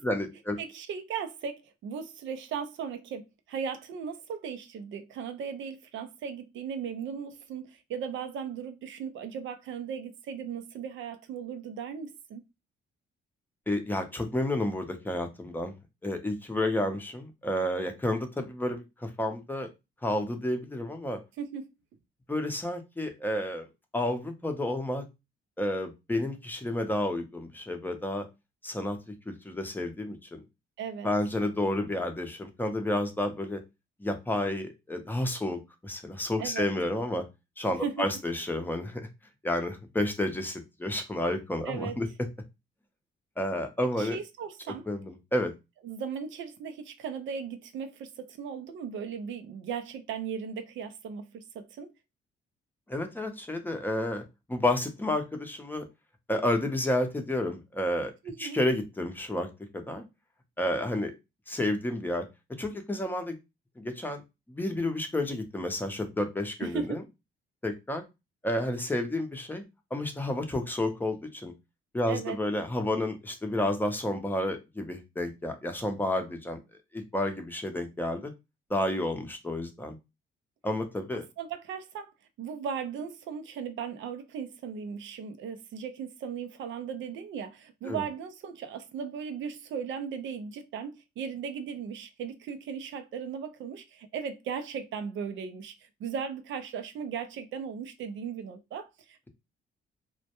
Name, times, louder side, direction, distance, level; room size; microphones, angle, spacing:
voice 1, 0.0-0.6 13.7-15.7 16.0-19.7 20.0-21.2 22.3-23.7 23.9-25.0 25.6-28.2 28.6-29.0 29.3-30.4 31.0-33.6 34.0-37.2 37.6-39.0 39.4-42.1 43.4-44.2 44.9-45.5 52.9-54.2 54.5-55.8 56.3-58.1 58.4-59.5 59.7-60.0 60.6-61.1 61.5-62.3 62.6-63.4 63.8-64.2 64.5-67.0 67.6-68.0 68.4-69.6 69.9-71.5 71.9-76.6 76.9-78.3 78.7-80.0 80.6-81.2 87.8-88.0, left 1 dB, 10° left, 0.6 m, -30 dB
voice 2, 0.6-12.4 21.4-21.7 30.8-31.1 36.4-36.7 37.8-38.1 41.7-42.0 44.0-44.9 45.8-51.9 58.2-58.6 66.6-67.0 72.1-72.4 81.4-82.1 82.4-95.7 96.0-99.3, right 7 dB, 70° right, 0.5 m, -37 dB
2.1 x 2.1 x 2.8 m
cardioid pair, 90°, 20 cm